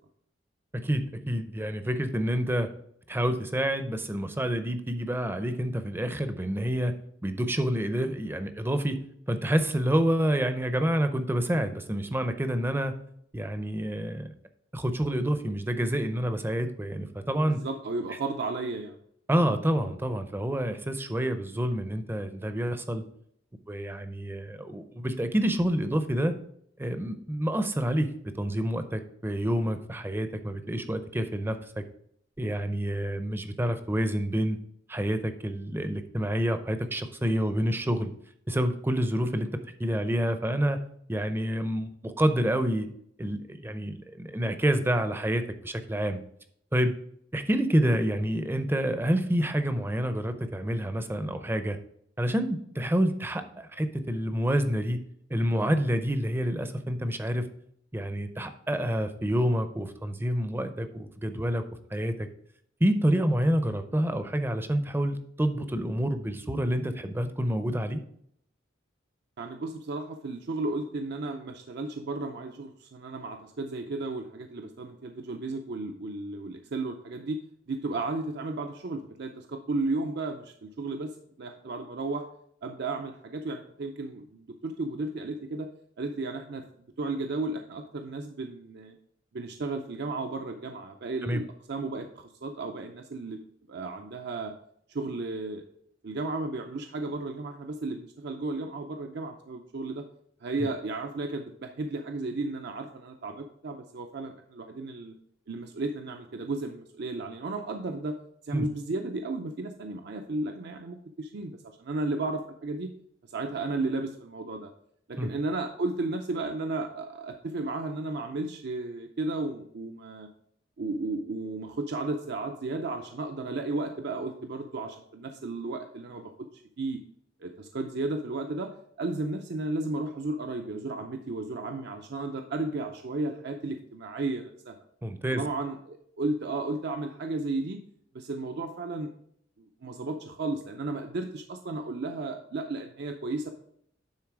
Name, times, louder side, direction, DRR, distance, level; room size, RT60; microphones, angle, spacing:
voice 1, 0.7-2.7 3.1-6.9 7.2-9.0 9.3-12.9 13.3-14.3 14.7-17.6 19.3-23.0 23.7-26.3 26.8-28.1 28.4-31.8 32.4-34.6 34.9-38.1 38.5-39.5 39.8-40.8 41.1-42.9 43.2-46.2 46.7-46.9 47.3-51.8 52.2-55.0 55.3-57.5 57.9-61.6 61.9-62.3 62.8-68.0 91.2-91.4 108.5-108.7 115.2-115.3 135.0-135.4, equal, 10° right, 9 dB, 0.6 m, -28 dB
voice 2, 17.5-19.0 69.4-77.4 77.7-81.1 81.4-82.2 82.6-85.7 86.0-86.6 87.0-88.9 89.3-93.4 93.7-94.5 94.9-95.6 96.0-100.0 100.4-105.1 105.5-108.1 108.4-112.9 113.3-114.7 115.1-120.3 120.8-126.3 126.8-127.0 127.4-128.7 129.0-134.7 135.3-137.8 138.1-139.1 139.6-143.5, right 2 dB, 60° right, 5 dB, 0.5 m, -34 dB
9.6 x 3.9 x 4.6 m, 0.68 s
head